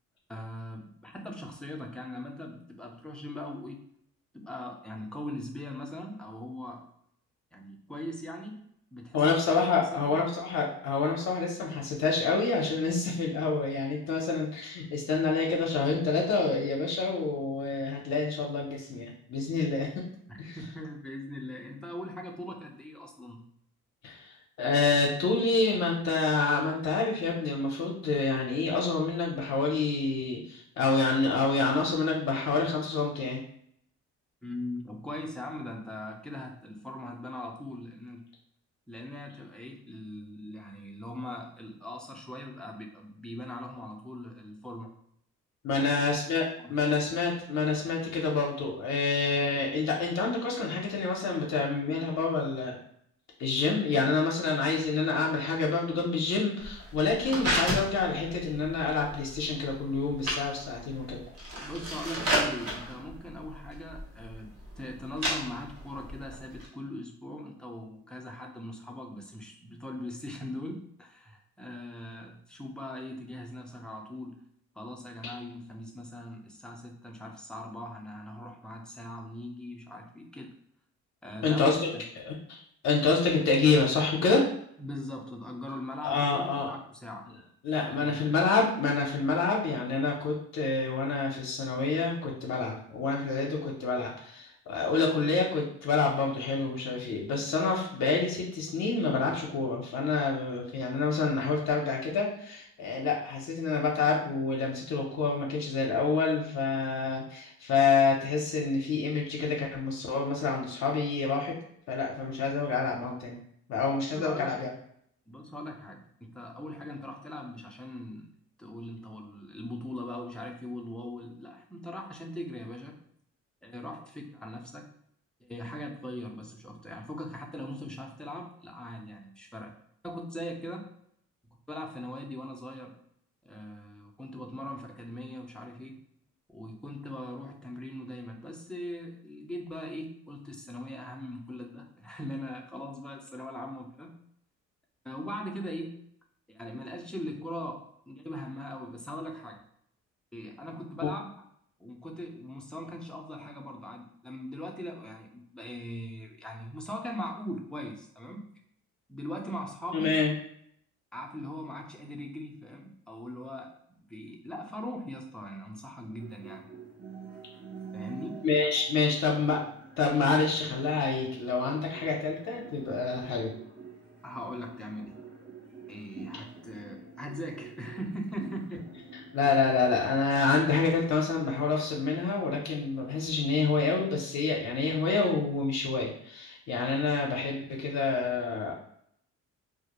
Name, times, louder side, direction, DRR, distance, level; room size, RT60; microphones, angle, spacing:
voice 1, 0.3-3.8 4.3-6.8 7.5-8.6 8.9-9.3 9.7-10.2 20.3-23.4 34.4-38.2 38.9-44.9 45.8-46.1 46.6-46.7 61.6-74.4 74.8-80.5 81.2-82.0 84.8-87.3 87.8-88.2 114.1-114.6 115.3-118.3 118.6-123.0 123.6-124.9 125.4-129.8 130.0-130.9 131.7-133.0 133.4-136.0 136.5-144.2 145.0-146.0 146.5-149.6 150.3-151.4 151.8-158.4 159.1-160.2 161.1-166.7 167.9-168.5 174.2-175.2 175.9-178.9, left 1 dB, 5° left, 0 dB, 0.5 m, -40 dB
voice 2, 9.1-20.0 20.4-20.6 24.0-33.4 45.6-52.8 53.4-61.2 75.2-75.3 81.4-81.9 82.2-84.4 86.0-86.7 87.6-111.6 111.9-113.4 113.7-114.7 159.9-160.3 168.4-169.6 170.0-173.5 179.3-188.7, left 4 dB, 65° left, -1 dB, 0.6 m, -28 dB
sound 1, 56.6-66.7, right 1 dB, 55° right, 1.1 m, -34 dB
sound 2, 166.2-179.6, right 4 dB, 35° right, 0.7 m, -47 dB
2.3 x 2.0 x 2.9 m, 0.67 s
cardioid pair, 90°, 30 cm